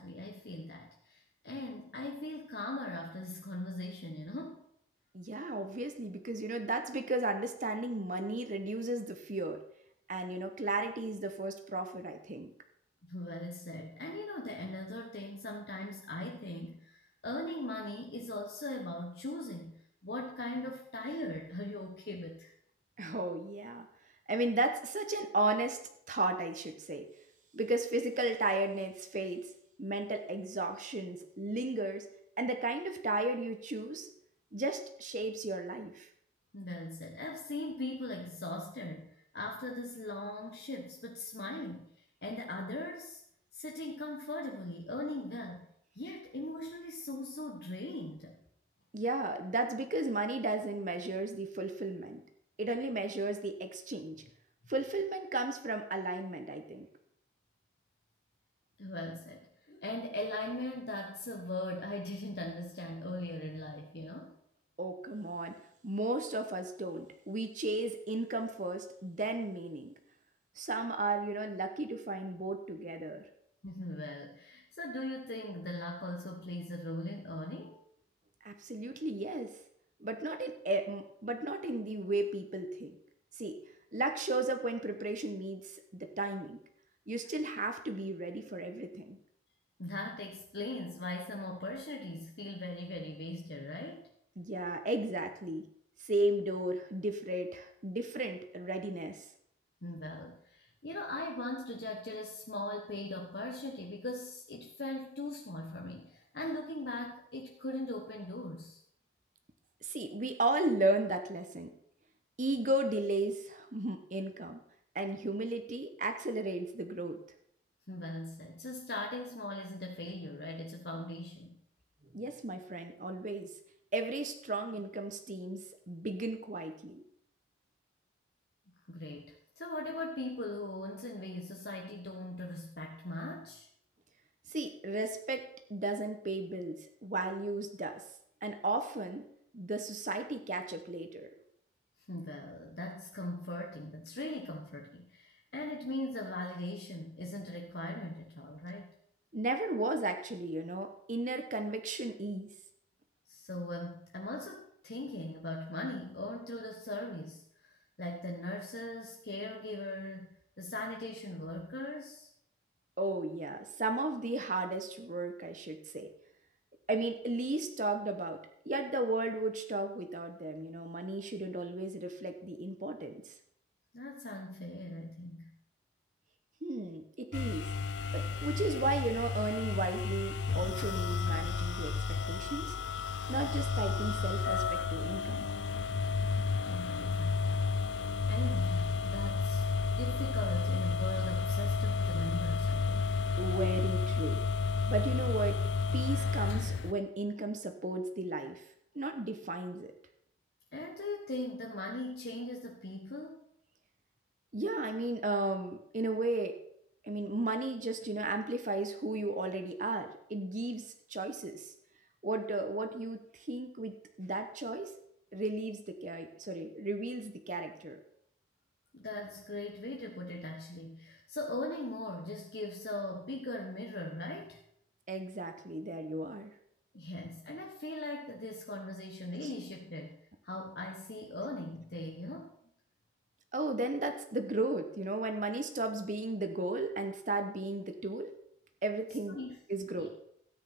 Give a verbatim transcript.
I feel that. And I feel calmer after this conversation, you know? Yeah, obviously, because you know that's because understanding money reduces the fear, and you know clarity is the first profit, I think. Well said. And you know, the another thing sometimes I think earning money is also about choosing what kind of tired are you okay with. Oh, yeah. I mean, that's such an honest thought, I should say, because physical tiredness fades, mental exhaustion lingers, and the kind of tired you choose just shapes your life. Well said. I've seen people exhausted after these long shifts but smiling, and the others sitting comfortably, earning well, yet emotionally so so drained. Yeah, that's because money doesn't measures the fulfillment. It only measures the exchange. Fulfillment comes from alignment, I think. Well said. And alignment, that's a word I didn't understand earlier in life, you know? Oh, come on. Most of us don't. We chase income first, then meaning. Some are, you know, lucky to find both together. Well, so do you think the luck also plays a role in earning? Absolutely, yes. But not in em- but not in the way people think. See, luck shows up when preparation meets the timing. You still have to be ready for everything. That explains why some opportunities feel very, very wasted, right? Yeah, exactly. Same door, different, different readiness. Well, you know, I once rejected a small paid opportunity because it felt too small for me. And looking back, it couldn't open doors. See, we all learn that lesson. Ego delays income, and humility accelerates the growth. Well said. So starting small isn't a failure, right? It's a foundation. Yes, my friend, always. Every strong income streams begin quietly. Great. So what about people who once in ways society don't respect much? See, respect doesn't pay bills, values does. And often the society catch up later. Well, that's comforting. That's really comforting. And it means the validation isn't a requirement at all, right? Never was actually, you know, inner conviction is. So um, I'm also thinking about money earned through the service, like the nurses, caregiver, the sanitation workers. Oh, yeah, some of the hardest work, I should say. I mean, least talked about, yet the world would stop without them. You know, money shouldn't always reflect the importance. That's unfair, I think. Hmm, it is. But which is why, you know, earning wisely also means managing the expectations, not just typing self respect to income. And that's difficult in a world obsessed with the numbers, I think. Very true. But you know what? Peace comes when income supports the life, not defines it. And do you think the money changes the people? Yeah, I mean, um, in a way, I mean, money just you know amplifies who you already are. It gives choices. What uh, what you think with that choice relieves the char- sorry reveals the character. That's great way to put it actually. So earning more just gives a bigger mirror, right? Exactly, there you are. Yes, and I feel like this conversation really shifted how I see earning. They, you know, Oh, then that's the growth. You know, when money stops being the goal and start being the tool, so everything if is growth.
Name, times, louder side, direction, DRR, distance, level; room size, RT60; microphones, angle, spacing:
voice 1, 0.0-4.6 13.0-19.7 20.0-22.5 36.5-41.9 42.2-43.2 43.5-45.7 45.9-48.4 58.8-64.3 73.6-77.8 89.8-94.0 99.8-108.8 117.9-121.6 128.7-133.7 142.1-148.9 153.3-162.3 173.9-175.5 186.7-188.0 188.3-189.6 190.0-193.2 200.7-203.4 218.9-224.6 226.9-230.1 230.4-232.5 239.3-239.6 239.9-240.1, left 1 dB, 60° left, 1 dB, 1.4 m, -40 dB
voice 2, 5.1-9.6 10.1-12.5 23.0-23.9 24.3-25.8 26.1-27.1 27.5-29.5 29.8-32.1 32.4-34.1 34.5-36.1 48.9-52.2 52.6-54.2 54.7-56.9 64.8-65.5 65.8-69.9 70.6-73.2 78.4-79.5 80.0-83.0 83.4-83.6 83.9-86.6 87.1-89.2 94.4-95.6 96.0-99.2 109.8-111.7 112.4-114.6 114.9-117.2 122.1-123.5 123.9-127.0 134.5-138.0 138.4-139.3 139.5-141.3 149.3-152.5 163.0-166.1 166.9-168.4 168.6-173.3 176.6-177.7 178.1-182.7 183.3-185.5 193.4-194.4 194.9-195.6 195.9-198.6 198.9-199.9 204.5-206.5 207.0-211.7 212.2-214.9 215.3-218.0 225.1-226.5 229.4-229.5 233.5-238.3 238.8-239.4 239.7-240.1, right 2 dB, 45° right, 7 dB, 1.1 m, -35 dB
sound 1, 177.3-196.9, left 4 dB, 80° left, 0.5 m, -32 dB
13.5 x 9.2 x 5.9 m, 0.71 s
head